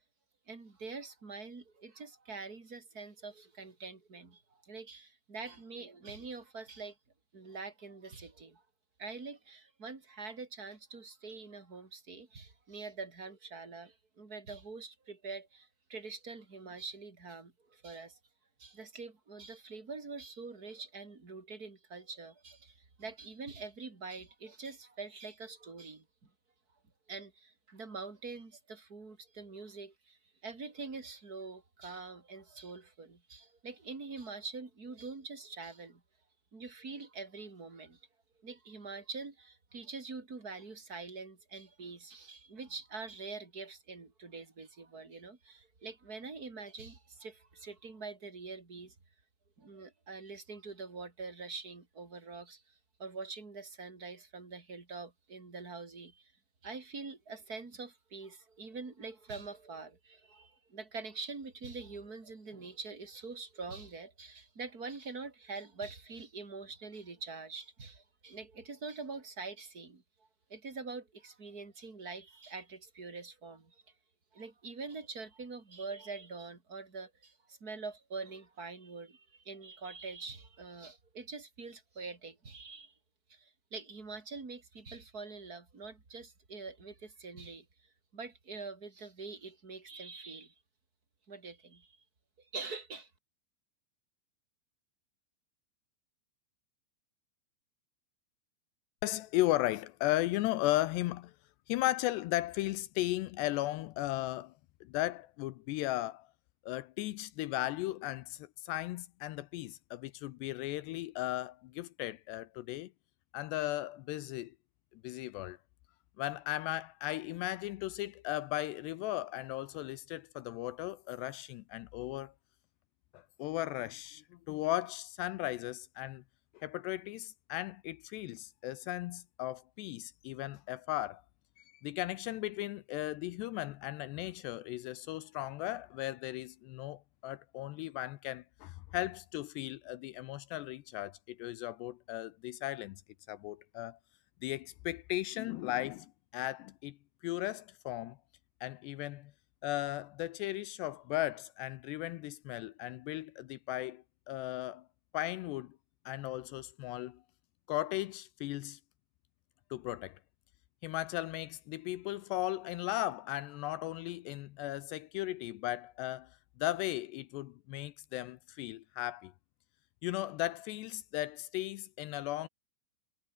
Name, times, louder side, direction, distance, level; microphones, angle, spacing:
voice 1, 0.5-7.0 7.3-8.6 9.0-18.2 18.6-26.3 27.1-36.0 36.5-38.0 38.4-48.9 49.6-56.3 56.6-70.0 70.5-73.8 74.3-82.9 83.3-87.6 88.1-90.5 91.3-92.0 92.4-93.1, right 4 dB, 20° right, 3.4 m, -45 dB
voice 2, 99.0-101.3 101.7-104.5 104.8-106.3 106.6-112.9 113.3-114.5 115.0-115.6 116.2-122.3 123.1-126.2 126.5-131.2 131.8-143.0 143.3-144.0 144.4-147.0 147.2-148.2 148.6-149.3 149.6-154.8 155.1-155.8 156.1-157.2 157.7-158.8 159.7-160.2 160.8-166.3 166.6-169.3 170.0-172.5, left 16 dB, 80° left, 2.6 m, -36 dB
omnidirectional pair, 5.6 m